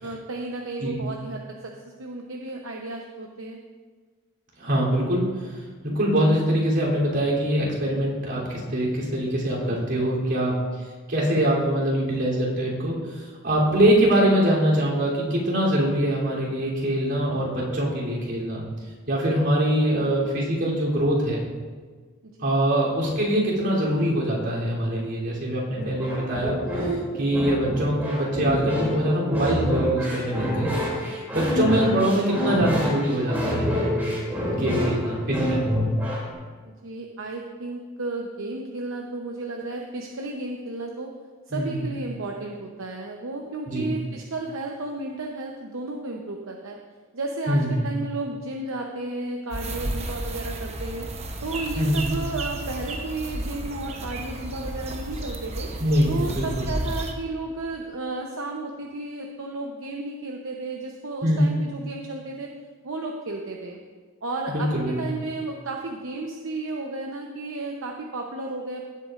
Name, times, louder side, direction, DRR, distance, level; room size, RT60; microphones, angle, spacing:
voice 1, 0.0-1.7 2.0-3.6 22.4-22.5 36.6-41.1 41.5-46.8 47.1-51.1 51.4-55.7 56.1-62.5 62.8-63.8 64.2-68.8, right 2 dB, 75° right, 0 dB, 0.8 m, -33 dB
voice 2, 4.6-5.3 5.8-10.6 11.1-18.6 19.1-21.4 22.4-26.9 27.2-34.2 34.5-35.7 41.5-41.8 43.7-43.9 47.5-47.8 51.7-52.1 55.8-56.7 61.2-61.5 64.5-65.0, right 1 dB, 55° right, -6 dB, 3.2 m, -23 dB
sound 1, 25.8-36.3, equal, 10° right, 2.9 m, -27 dB
sound 2, 49.5-57.1, right 1 dB, 30° right, 0.8 m, -32 dB
16.5 x 8.3 x 2.5 m, 1.5 s
head